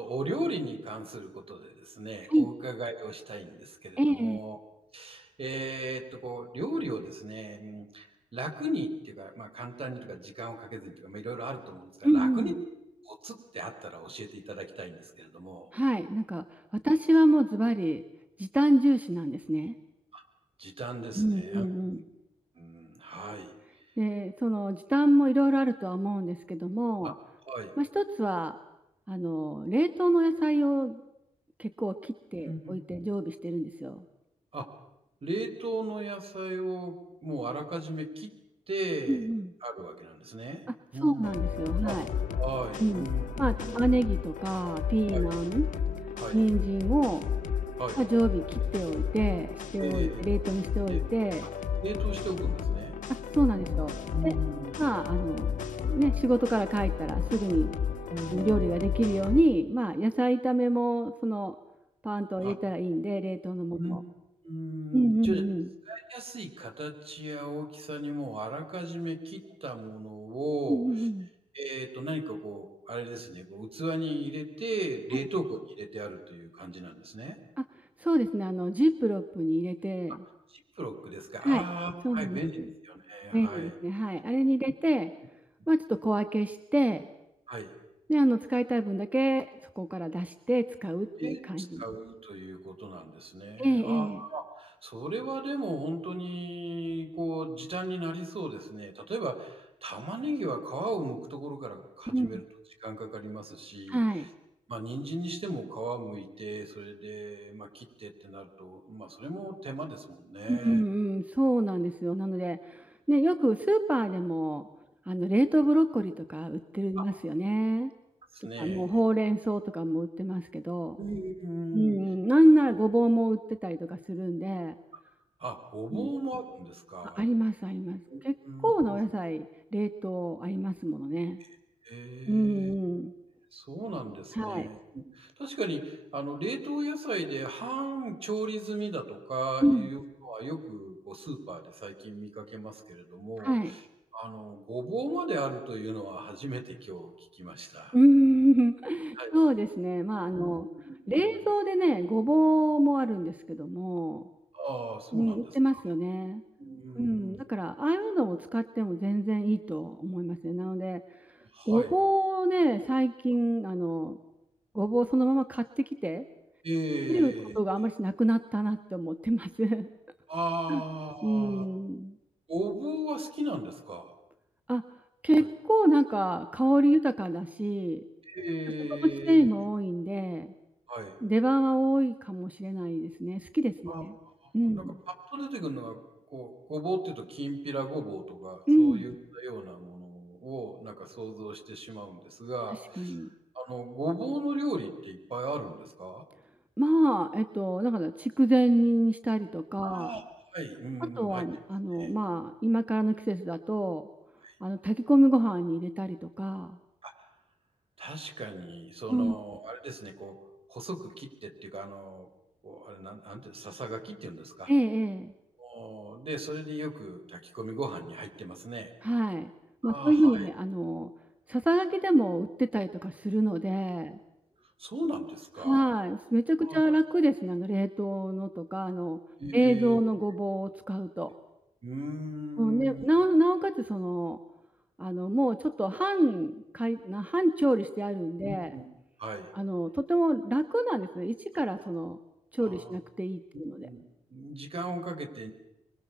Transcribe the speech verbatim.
お料理に関することでですね、はい。お伺いをしたいんですけれどええええ。も、えっと、こう、料理をですね、うん、楽にっていうか、まあ、簡単にとか時間をかけずにとか、まあ、いろいろあると思うんですが、楽にうんうん。コツってあったら教えていただきたいんですけれども。はい、なんか私はもうズバリ時短重視なんですね。時短でうんうすね。あ、んうん。うん、はい。で、その時短もいろいろあるとは思うんですけどあ、も、はい。ま、一つはあの、冷凍の野菜を結構切っておいて常備してるんですよ。あ、冷凍の野菜をもうあらかじめ切ってうんうん。あるわけなんですあ、ね。うそうなん。んですよ、はい。あ、はい。うん。うん。まあ、玉ねぎとかピーはい。マン、はい。人参を、はい。ま、常備切っておいてしておいて、ええ冷凍にしておええ。え、いてあ、冷凍しておくんですね。あ、そうなんですよ。うで、ん。まあ、あの、ね、仕事から帰ったらすぐに、あの、料理ができるように、まあ、野菜炒めもそのパンと入れあ、たらいいんで、冷凍のもうん、の。うーん、うんうじゃ、使いんうん。やすい形や大きさにもうあらかじめ切ったものを、うんうんうん。えっと、何かこう、あれですね、こう器に入れて、はい。冷凍庫に入れてあるという感じなんですね。あ、そうですね、あの、ジップロップに入れあ、てジップロックですか。はい、ああ、はい、そうなんです。便利ですよね。はい。便利ですね、はい。あれに入れて、ま、ちょっと小分けして、はい。で、あの、使いたい分だけそこから出して使うっていうで、感じ。使うということなんですええね。ああ、ええ。それはでもほんとにこう時短になりそうですね。例えば玉ねぎは皮を剥くところからうん。始めると時間かかりますし、はい。ま、人参にしても皮剥いて、それで、ま、切ってってなると、ま、それも手間ですもんうんね。うんうん、そうなんですよ。なので、ね、よくスーパーでも、あの、冷凍ブロッコリーとか売ってるますよね。すとか、もうね。ほうれん草とかも売ってますけど、うんうんうん。うん、なんならごぼうも売ってたりとかするんで、あ、ごうん。ぼうもあるんですあ、あか。りますあります。結うん、構なお野菜、冷凍ありますものね。うんへえ。うん。そうなんですはい。ね。確かに、あの、冷凍野菜で半調理済みだとかいうん。うのはよくこうスーパーで最近見かけますけれども、はい。あの、ごぼうまであるというのは初めて今日聞きましうた。ーん、はい。そうですね。まあ、あうん、の、冷蔵でね、ごぼうもあるんですけども、ああ、そううん、売っなんですか。てますよね。ううん、だん。から、ああいうのを使っても全然いいと思いますね。なので、ごはい。ぼうをね、最近、あの、ごぼうそのまま買ってきて、え切るこえ。とがあんまりなくなったなって思ってます。うああ、ん。ごぼうは好きなんですか？あ、結構なんか香り豊かだし、植物繊維ええ。も多いんで、はい。出番は多いかもしれないですね。好きですあね。うあ、なんかん。パッと出てくるのが、こう、ごぼうっていうときんぴらごぼうとか、そういっうん。たようなものをなんか想像してしまうんですが、確かに。あの、ごぼうの料理っていっぱいあるんですか？まあ、えっと、だから筑前煮にしたりとか、ああ、はい、うんうん、あとは、入ってますあの、ね。まあ、今からの季節だと、あの、炊き込みご飯に入れたりとか、確かに、そうん、の、あれですね、こう、細く切ってっていうか、あの、こう、あれ、なんなんていう、ささがきっていうんですか。ええええ。おお、で、それでよく炊き込みご飯に入ってますね。はい。ま、ああ、はい。そういう風にね、あの、ささがきでも売ってたりとかするので、そうなんですか。はい、めちゃくちゃ楽ですね、あの、冷凍のとか、あの、冷蔵のええ。ごぼうを使うと。うーうん、で、ん。なおなおかつその、あの、もうちょっと半かいな半調理してあるんうんで、うん。はい。あの、とても楽なんですね。一からその、調理しなああ、くていいっていうので。うん、時間をかけて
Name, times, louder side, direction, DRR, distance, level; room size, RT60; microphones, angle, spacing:
voice 1, 0.0-4.6 4.9-8.1 8.3-12.5 13.0-15.7 20.1-20.2 20.6-21.7 22.5-23.5 27.0-27.1 27.4-27.7 32.4-32.8 34.5-34.7 35.2-36.9 37.2-38.3 38.7-39.3 39.6-40.6 40.9-41.3 41.8-42.0 42.4-43.8 45.1-45.3 46.1-46.4 47.8-48.0 49.8-50.2 50.9-51.0 51.4-51.5 51.8-52.9 53.7-53.8 54.1-54.7 58.1-58.7 62.4-62.5 63.7-64.0 64.4-65.4 65.8-71.1 71.5-77.4 80.5-82.6 82.8-83.7 87.5-87.7 91.2-102.4 102.8-104.3 104.7-110.9 117.0-117.1 118.3-118.9 121.0-122.0 125.4-127.2 128.1-128.9 131.8-132.7 133.5-143.8 144.1-148.0 149.1-149.3 150.3-151.4 154.5-155.8 156.6-157.4 161.5-161.9 166.6-167.6 170.3-171.7 172.5-174.1 175.4-175.5 178.3-179.5 180.9-181.2 183.9-184.0 184.4-184.8 185.3-186.0 186.3-193.2 193.5-196.2 199.8-200.2 200.5-201.4 202.0-202.1 204.4-204.5 207.0-207.3 208.0-210.4 210.7-212.3 212.6-214.7 215.6-218.9 219.8-220.5 224.8-225.9 226.6-226.8 229.4-230.0 231.8-233.0 238.4-238.9 239.2-239.5 242.6-243.0 243.5-244.0 244.3-245.5, right 1 dB, 50° right, 8 dB, 4.9 m, -37 dB
voice 2, 4.0-4.4 12.0-12.5 15.7-18.0 18.4-19.7 21.1-22.0 24.0-27.1 27.8-28.5 29.1-31.0 31.6-34.0 39.1-39.5 41.0-42.1 42.8-43.1 43.4-45.7 46.3-47.2 48.0-51.5 53.3-53.9 54.2-54.4 54.8-55.6 55.8-57.7 58.3-61.5 62.0-64.0 64.9-65.7 70.7-71.3 77.6-77.7 78.0-80.2 81.4-81.7 82.0-82.7 83.3-85.1 85.7-87.0 88.1-89.5 89.8-91.8 93.6-94.2 102.1-102.4 103.9-104.3 110.5-114.6 115.1-117.9 118.6-121.0 121.7-124.7 125.9-126.1 127.1-128.3 128.6-129.5 129.7-131.4 132.3-133.1 134.3-134.7 139.6-139.9 143.4-143.7 147.9-150.7 151.1-154.2 155.1-156.4 157.0-161.4 161.7-164.2 164.7-166.2 167.1-169.9 170.7-170.8 171.2-172.2 174.7-174.8 175.2-178.0 179.0-180.5 181.2-184.1 184.5-185.0 188.7-189.0 193.0-193.3 196.8-200.1 201.0-204.0 204.6-206.8 209.1-209.4 214.7-215.3 219.0-219.5 219.8-221.1 221.5-224.2 225.6-229.2 229.5-231.3 232.6-234.4 235.0-238.7 239.5-242.2 242.5-243.9, right 1 dB, 10° right, 9 dB, 1.3 m, -27 dB
sound 1, 41.2-59.4, left 7 dB, 90° left, 1.8 m, -32 dB
26.5 x 23.5 x 7.2 m, 0.88 s
cardioid pair, 75°, 13 cm